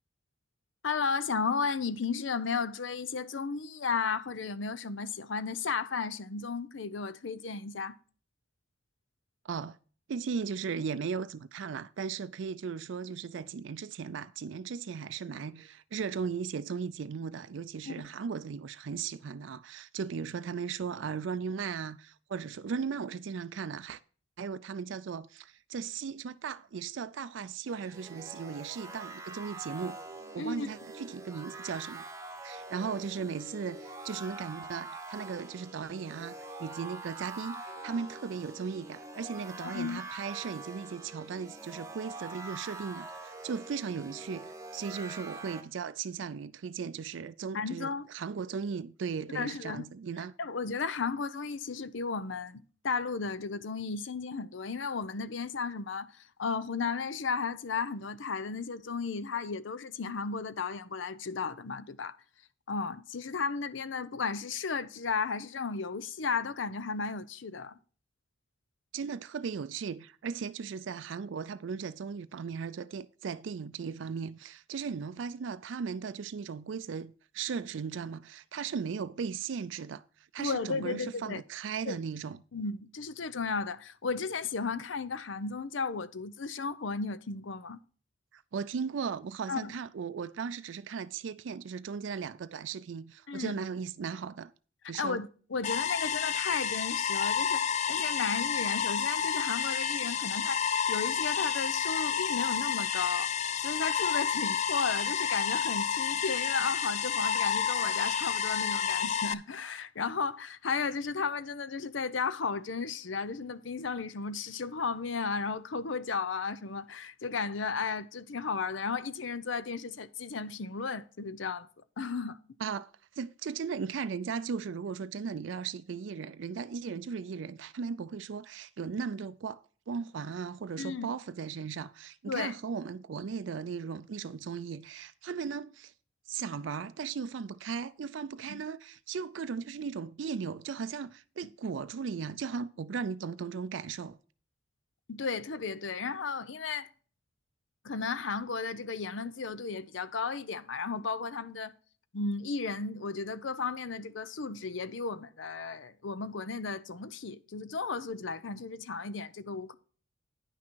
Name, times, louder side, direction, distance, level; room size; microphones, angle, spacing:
voice 1, 0.8-8.0 17.9-18.0 30.4-30.7 39.6-40.0 47.5-48.1 49.3-49.8 50.4-62.2 62.7-67.8 80.4-81.4 81.9-82.0 82.5-87.8 89.5-89.7 93.3-93.5 95.0-100.6 100.9-103.3 103.6-121.7 122.0-122.4 130.8-131.1 132.3-132.6 138.5-138.6 145.1-146.9 147.8-151.7 152.1-159.8, left 5 dB, 75° left, 0.6 m, -34 dB
voice 2, 9.4-9.8 10.1-24.0 24.4-30.0 30.3-32.1 32.4-50.3 68.9-80.0 80.3-82.4 88.3-94.5 94.9-95.2 122.6-135.9 136.3-144.2, right 6 dB, 70° right, 0.4 m, -37 dB
sound 1, 27.7-45.6, right 2 dB, 15° right, 1.2 m, -44 dB
sound 2, 95.6-109.3, left 7 dB, 40° left, 0.4 m, -30 dB
9.9 x 6.0 x 4.5 m
head